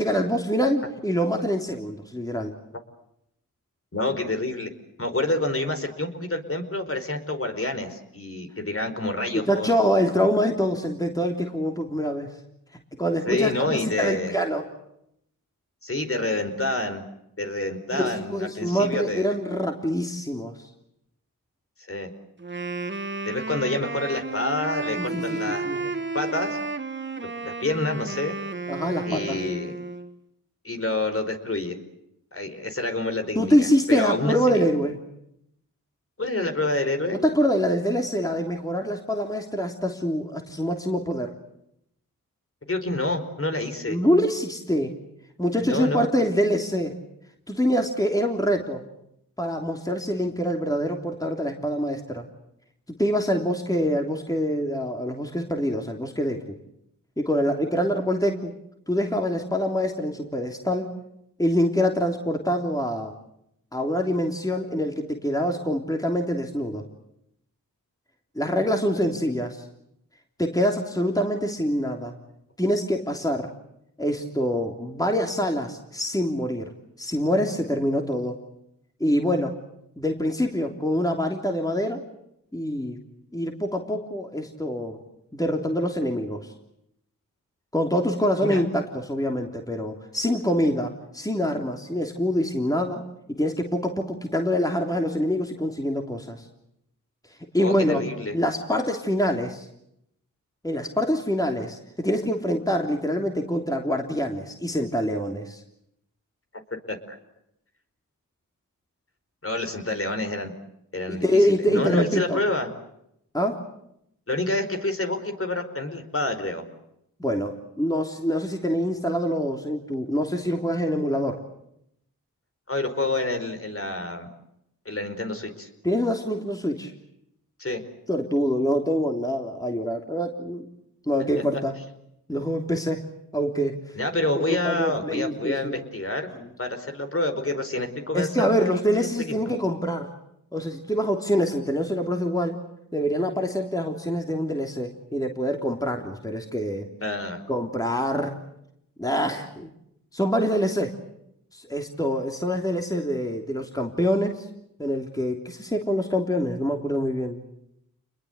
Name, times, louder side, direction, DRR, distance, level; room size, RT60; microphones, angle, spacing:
voice 1, 0.0-2.5 9.3-12.3 13.0-14.7 17.9-20.7 25.0-25.8 28.7-29.4 33.3-35.0 37.1-41.3 43.9-44.9 45.4-47.0 47.5-48.8 49.4-52.2 53.0-56.4 57.2-58.5 58.9-60.9 61.4-63.1 63.7-66.9 68.3-69.6 70.4-72.1 72.6-73.5 74.0-76.7 77.0-78.4 79.0-79.6 80.0-82.0 82.5-83.0 83.3-85.0 85.3-86.5 87.7-93.0 93.4-96.5 97.5-98.0 98.3-99.7 100.6-105.6 111.1-112.4 113.3-113.6 117.2-121.4 125.8-126.9 128.1-130.7 131.1-131.7 132.3-133.0 133.3-134.0 134.4-135.8 136.4-136.5 138.1-140.1 140.5-142.6 142.9-146.9 147.5-148.3 149.0-149.7 150.1-151.0 151.5-154.5 154.8-157.4, equal, 10° left, 3 dB, 3.3 m, -25 dB
voice 2, 3.9-4.7 5.0-9.7 13.3-14.4 15.8-17.0 17.4-19.3 21.9-22.1 23.2-26.6 27.4-28.4 29.0-29.7 30.6-31.8 32.3-34.6 36.2-37.2 42.7-44.0 45.6-46.1 69.0-69.3 88.4-88.7 97.6-98.4 106.9-107.2 109.4-110.5 110.9-112.7 114.3-116.6 122.7-124.3 124.8-125.7 127.6-127.8 133.9-136.3 136.6-138.7 139.3-139.5 147.0-147.4, left 2 dB, 40° left, 6 dB, 4.9 m, -28 dB
Wind instrument woodwind instrument, 22.4-30.1, right 3 dB, 30° right, 1.8 m, -32 dB
29.0 x 21.5 x 8.2 m, 0.76 s
cardioid pair, 50°, 34 cm